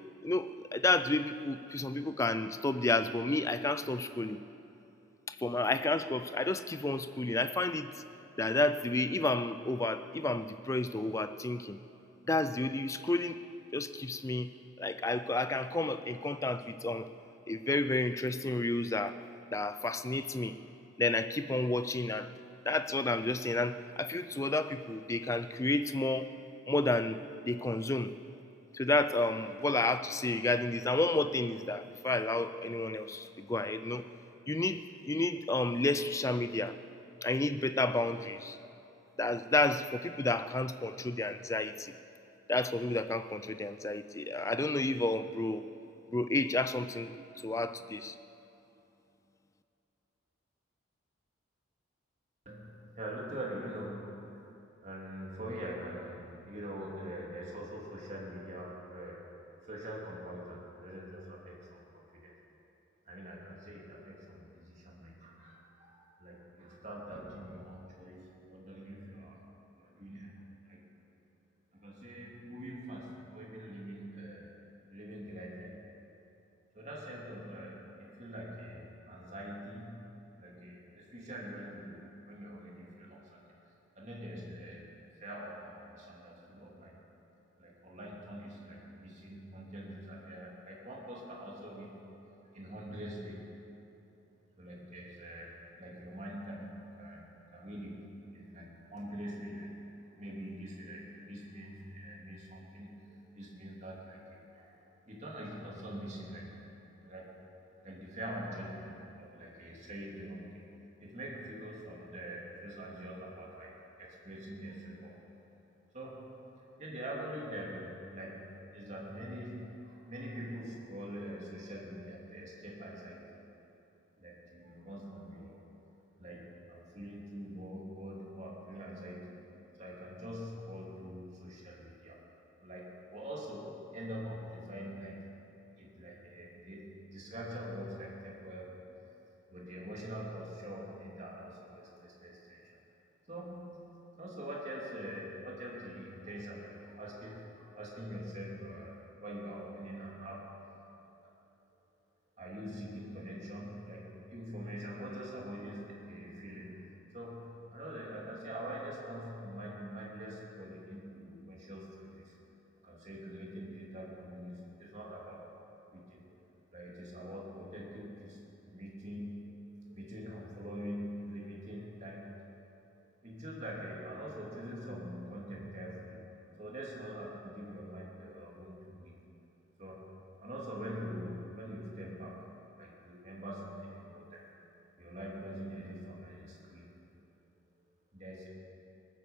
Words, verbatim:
you know, that's the way people, some people can stop theirs, but me, I can't stop scrolling. For my, I can't stop. I just keep on scrolling. I find it that that's the way. If I'm over, if I'm depressed or overthinking, that's the only scrolling just keeps me like I, I can come in contact with um a very very interesting reels that that fascinates me. Then I keep on watching, and that's what I'm just saying. And I feel to other people they can create more more than they consume. So that's um what I have to say regarding this. And one more thing is that before I allow anyone else to go ahead, no, you need you need um less social media, and you need better boundaries. That's that's for people that can't control their anxiety. That's for people that can't control their anxiety. I don't know if um, bro bro H has something to add to this. Yeah, literally, you know, and for me, I can, you know, uh, there's also social media, uh, social comparison. Doesn't just affect some confidence. I mean, I can say it affects some decision making. Like you start doubting your own choice, wondering if you are you are doing enough. Like I can say moving fast or even living uh, living the right life. So that self doubt, uh, it feels like a anxiety, like a, especially when you when you already feel uncertain. And then there's a fear of uh, misunderstood online. Like online tone is like missing, content disappear. Like one post can also be in hundreds way. So like there's uh, like your mind can can, can read it in like hundreds way. Like maybe this uh, this means uh, means something. This means that like uh, the tone is also missing. Like like like the fear of judgment of like uh, saying the wrong thing. It makes people some uh, feels anxious about like expressing themselves open. So then the irony there like is that many many people scroll uh, social media to escape anxiety, like to most convenient. Like I'm feeling too bored, bored or I'm feeling anxiety, so I can just scroll through social media. Like, but also end up amplifying like it, like uh, the distraction works like temporarily, but the emotional cost show up later and also restlessness tension. So also what else? Uh, what else the intention? Like asking asking yourself uh, why you are opening an app. Are you seeking connection, like information, or just avoiding st- a feeling? So another, I can say awareness turns mind, mindless scrolling into conscious choices. I can say creating digital boundaries is not about quitting, like it is about protecting peace between between unfollowing, limiting time. It choose like a, and also choosing some content carefully. So that's small act give your mind uh, room to breathe. So and also when you when you step back, like remember something important. Your life doesn't exist on a screen. There's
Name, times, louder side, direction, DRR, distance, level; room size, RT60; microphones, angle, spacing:
voice 1, 0.2-4.4 5.3-7.9 8.4-11.8 12.3-13.4 13.7-14.5 14.8-17.1 17.5-19.2 19.5-20.6 21.0-22.3 22.7-26.3 26.7-28.1 28.7-34.0 34.5-36.8 37.2-38.6 39.2-41.9 42.5-45.6 46.1-47.1 47.4-48.2, left 2 dB, 15° left, 12 dB, 0.4 m, -31 dB
voice 2, 52.4-54.5 54.8-59.2 59.6-62.3 63.0-69.5 69.7-70.9 71.7-74.5 74.9-75.8 76.7-83.4 83.9-87.0 87.6-92.1 92.4-93.6 94.6-104.8 105.0-106.7 107.0-107.4 107.8-110.7 111.0-115.2 115.9-116.4 116.8-123.3 124.2-125.6 126.2-129.5 129.8-132.2 132.6-135.3 135.8-139.1 139.5-142.8 143.2-150.5 152.4-162.3 162.8-165.5 165.9-166.4 166.7-172.5 173.2-176.2 176.6-179.3 179.8-180.1 180.4-182.5 182.8-184.4 185.0-187.1 188.1-188.5, equal, 35° right, -3 dB, 2.7 m, -44 dB
19.5 x 9.2 x 7.0 m, 2.9 s
head